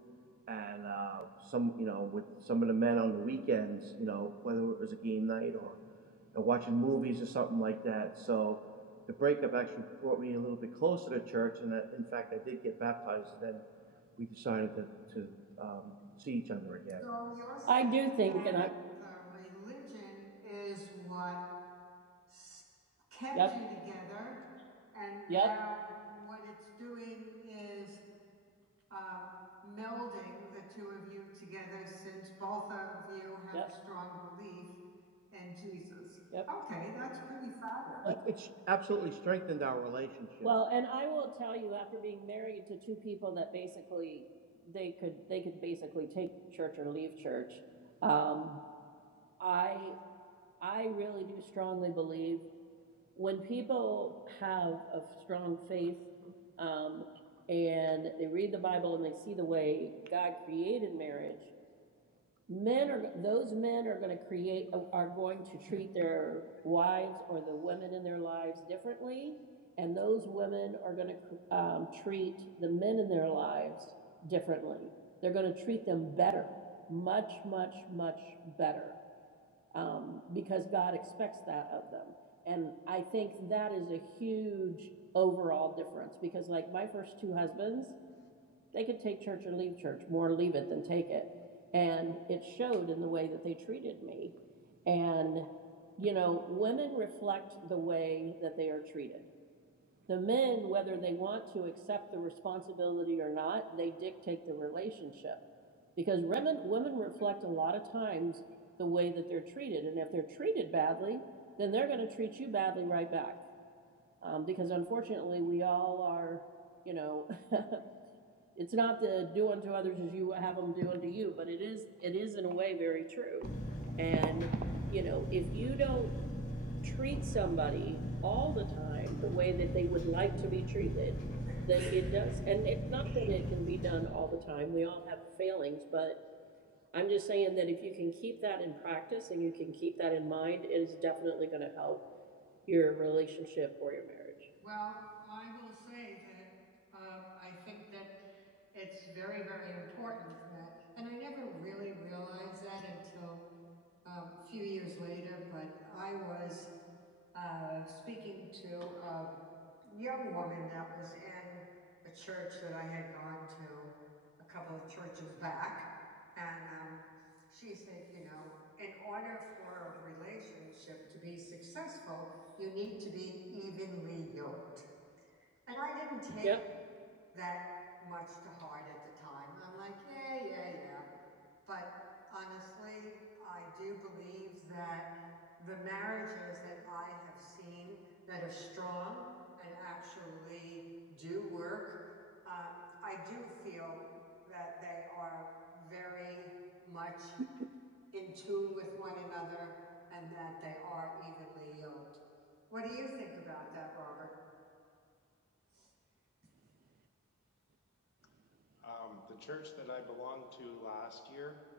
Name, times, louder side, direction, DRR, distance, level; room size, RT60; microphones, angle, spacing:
voice 1, 0.5-5.7 6.3-8.6 9.1-13.6 14.2-15.3 15.6-16.0 16.2-17.0 17.7-18.7 23.3-23.5 25.3-25.5 33.5-33.7 36.3-36.5 38.0-44.2 44.6-46.3 46.6-47.6 48.0-48.6 49.4-50.0 50.6-52.4 53.2-56.0 56.2-57.1 57.5-61.4 62.5-69.4 69.8-73.8 74.2-74.9 75.2-76.5 76.9-79.0 79.7-82.1 82.4-84.9 85.1-87.9 88.7-91.3 91.7-94.3 94.8-95.5 96.0-99.2 100.1-105.4 106.0-108.4 108.8-111.2 111.6-113.3 114.2-116.4 116.9-117.8 118.6-123.5 124.0-124.6 124.9-126.1 126.8-131.2 131.7-136.2 136.9-142.0 142.7-144.3 176.4-176.6, right 5 dB, 45° right, 11 dB, 0.4 m, -35 dB
voice 2, 17.0-18.6 19.0-21.4 22.3-22.6 23.1-24.4 24.9-28.0 28.9-29.3 29.6-34.6 35.3-36.2 36.5-38.1 131.4-132.0 144.6-146.5 146.9-148.5 148.7-153.5 154.0-156.7 157.3-159.3 159.8-161.6 162.0-163.9 164.5-166.0 166.3-167.0 167.5-174.9 175.3-176.5 177.3-177.6 178.0-181.0 181.7-181.9 182.3-185.0 185.6-188.0 188.3-189.2 189.6-190.8 191.1-192.0 192.4-194.2 194.4-197.3 198.1-199.7 200.1-202.0 202.7-204.3 205.7-205.9, right 1 dB, 90° right, -3 dB, 3.1 m, -45 dB
Engine, 123.4-134.0, equal, 40° left, 1.6 m, -38 dB
voice 3, 208.8-211.6, left 3 dB, 55° left, 6 dB, 0.8 m, -46 dB
20.5 x 13.0 x 2.4 m, 2.3 s
head